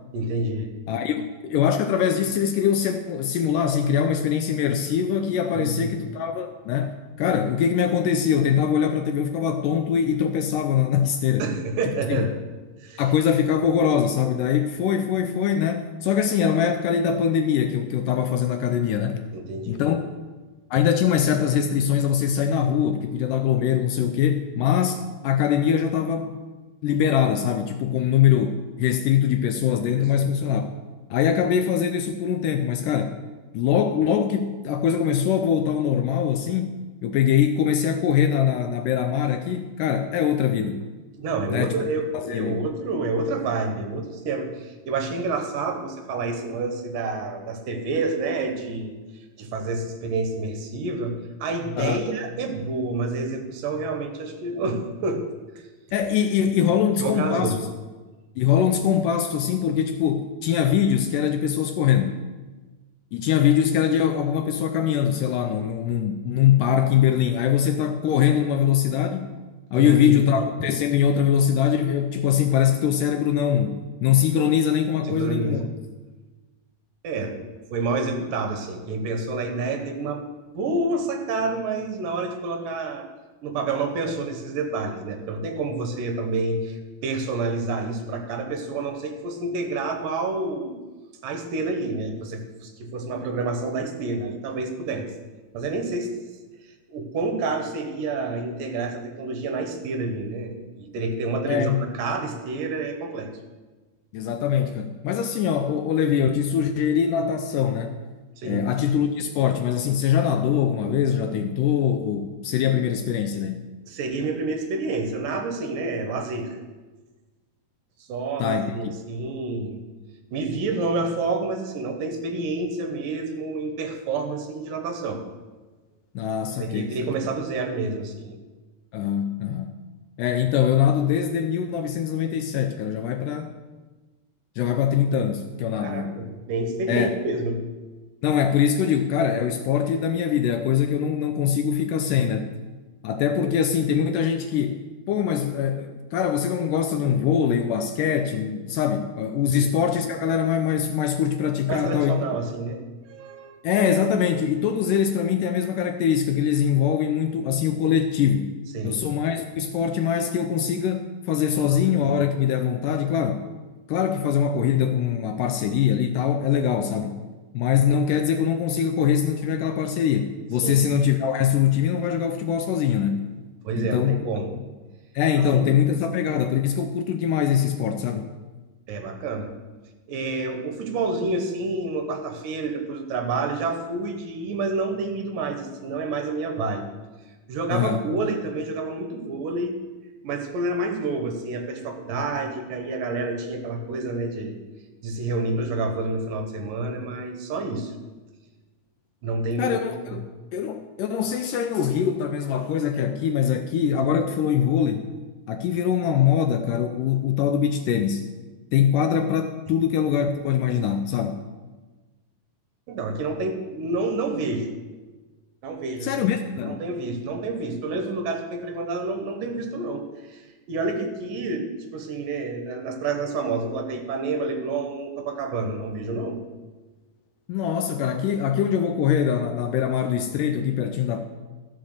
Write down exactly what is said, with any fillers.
Entendi. Aí eu acho que através disso eles queriam se- simular, assim, criar uma experiência imersiva que ia parecer que tu tava, né? Cara, o que que me acontecia? Eu tentava olhar pra T V, eu ficava tonto e, e tropeçava na, na esteira. Tipo assim, a coisa ficava horrorosa, sabe? Daí foi, foi, foi, né? Só que assim, era uma época ali da pandemia que eu, que eu tava fazendo academia, né? Entendi. Então, ainda tinha umas certas restrições a você sair na rua, porque podia dar aglomero, não sei o quê, mas a academia já tava liberada, sabe? Tipo, com um número restrito de pessoas dentro, mas funcionava. Aí acabei fazendo isso por um tempo, mas cara, logo, logo que a coisa começou a voltar ao normal, assim, eu peguei e comecei a correr na, na, na beira-mar aqui, cara, é outra vida, Não, é né? outro, Tipo, é, é assim, outro, é outra vibe, é outro esquema. Eu achei engraçado você falar esse lance da- das T Vs, né, de, de fazer essa experiência imersiva. A ah, ideia é boa, mas a execução realmente acho que não, é, e, e, e rola um não descompasso, casou. e rola um descompasso, assim, porque, tipo, tinha vídeos que era de pessoas correndo. E tinha vídeos que era de alguma pessoa caminhando, sei lá, num, num, num parque em Berlim. Aí você tá correndo numa velocidade, aí o vídeo tá acontecendo em outra velocidade, e, tipo assim, parece que teu cérebro não, não sincroniza nem com uma coisa nem com Sincroniza. outra. É, foi mal executado, assim. Quem pensou na ideia teve uma boa sacada, mas na hora de colocar no papel não pensou nesses detalhes, né? Porque não tem como você também personalizar isso para cada pessoa, a não ser que fosse integrado ao à esteira ali, né? Que você, que fosse uma programação da esteira, aí talvez pudesse. Mas eu nem sei se, o quão caro seria integrar essa tecnologia na esteira ali, né? E teria que ter uma televisão para É, cada esteira, é complexo. exatamente, cara. Mas assim, ó, ô, ô Levi, eu te sugeri natação, né? É, a Sim. título de esporte, mas assim, você já nadou alguma vez? Já tentou? Ou seria a primeira experiência, né? Seria minha primeira experiência. Nada assim, né? Lazer. Só Tá, lazer, entendi. assim. Me viro, não me afogo, mas assim, não tem experiência mesmo em performance de natação. Ah, Teria, saquei, teria que saquei. começar do zero mesmo, assim. Aham, aham. É, então, eu nado desde mil novecentos e noventa e sete, cara. Já vai para já vai para trinta anos que eu nado, né? Caraca, bem experiente É, mesmo. não, é por isso que eu digo, cara, é o esporte da minha vida, é a coisa que eu não, não consigo ficar sem, né? Até porque, assim, tem muita gente que, pô, mas, é, cara, você não gosta de um vôlei, um basquete, sabe? Os esportes que a galera mais, mais, mais curte Mais praticar e tal. tradicional, assim, né? É, exatamente. E todos eles, para mim, têm a mesma característica, que eles envolvem muito, assim, o coletivo. Eu sou Sim. mais um esporte mais que eu consiga fazer sozinho, a hora que me der vontade, claro. Claro que fazer uma corrida com uma parceria ali e tal é legal, sabe? Mas não quer dizer que eu não consiga correr se não tiver aquela parceria. Você, se Sim. não tiver o resto do time, não vai jogar futebol sozinho, né? Pois é, não tem Então, como. é, então, tem muita essa pegada. Por isso que eu curto demais esse esporte, sabe? É bacana. É, um futebolzinho assim, uma quarta-feira depois do trabalho, já fui de ir, mas não tenho ido mais, assim, não é mais a minha vibe. Jogava Aham. vôlei também, jogava muito vôlei, mas quando era mais novo, assim, época de faculdade, que aí a galera tinha aquela coisa, né, de, de se reunir para jogar vôlei no final de semana, mas só isso. Não tem Cara, eu não, eu, muito. eu não, eu não sei se aí no Rio tá a mesma coisa que aqui, mas aqui, agora que tu falou em vôlei, aqui virou uma moda, cara, o, o tal do beach tênis. Tem quadra pra tudo que é lugar que tu pode imaginar, sabe? Então, aqui não tem, não, não vejo. Não vejo, Sério assim. mesmo, Não cara? tenho visto, não tenho visto. Pelo menos nos lugares que eu tenho frequentado, não, não tenho visto, não. E olha que aqui, tipo assim, né, nas praias mais famosas, coloca aí Ipanema, Leblon, Copacabana, não vejo, não. Nossa, cara, aqui, aqui onde eu vou correr, na, na beira-mar do Estreito, aqui pertinho da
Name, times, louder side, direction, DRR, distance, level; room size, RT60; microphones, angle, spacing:
voice 1, 0.1-0.7 5.5-5.9 11.4-12.3 12.8-13.0 19.3-19.8 30.0-30.3 41.2-49.0 49.4-51.2 51.4-55.3 57.0-57.6 65.5-65.6 69.7-70.4 75.1-75.7 77.0-80.2 80.5-83.1 83.4-90.8 91.2-95.1 95.5-96.1 96.9-103.3 108.4-108.6 113.8-116.6 118.1-119.8 120.3-125.2 126.6-128.4 135.8-137.6 149.6-149.7 151.7-152.8 153.1-153.6 158.7-159.0 170.6-170.9 173.6-174.5 175.4-175.7 178.9-179.5 180.1-186.9 187.5-189.8 190.2-194.6 195.0-197.9 199.2-200.2 209.7-209.8 212.9-214.7 215.6-216.3 216.6-220.4 220.7-221.7 221.9-226.4, right 3 dB, 75° right, 5 dB, 2.6 m, -28 dB
voice 2, 0.9-11.4 13.0-19.2 19.7-20.0 20.7-26.4 26.8-30.7 31.1-33.2 33.5-36.7 37.0-40.9 41.5-41.7 42.1-42.6 51.8-52.0 55.9-57.5 58.4-62.2 63.1-69.3 69.7-75.6 101.5-101.8 104.1-107.9 108.4-113.6 118.4-118.7 126.2-126.9 128.9-129.7 130.2-133.5 134.6-136.2 136.9-137.1 138.2-142.5 143.0-144.8 145.1-152.2 153.6-158.5 158.8-163.5 163.9-167.2 167.5-173.3 173.8-174.2 175.2-178.3 187.7-188.0 199.6-200.2 200.5-205.1 205.5-208.2 208.7-211.4 216.0-216.8 227.5-231.2, left 9 dB, 80° left, 6 dB, 2.0 m, -22 dB
13.0 x 5.3 x 6.4 m, 1.3 s
omnidirectional pair, 4.1 m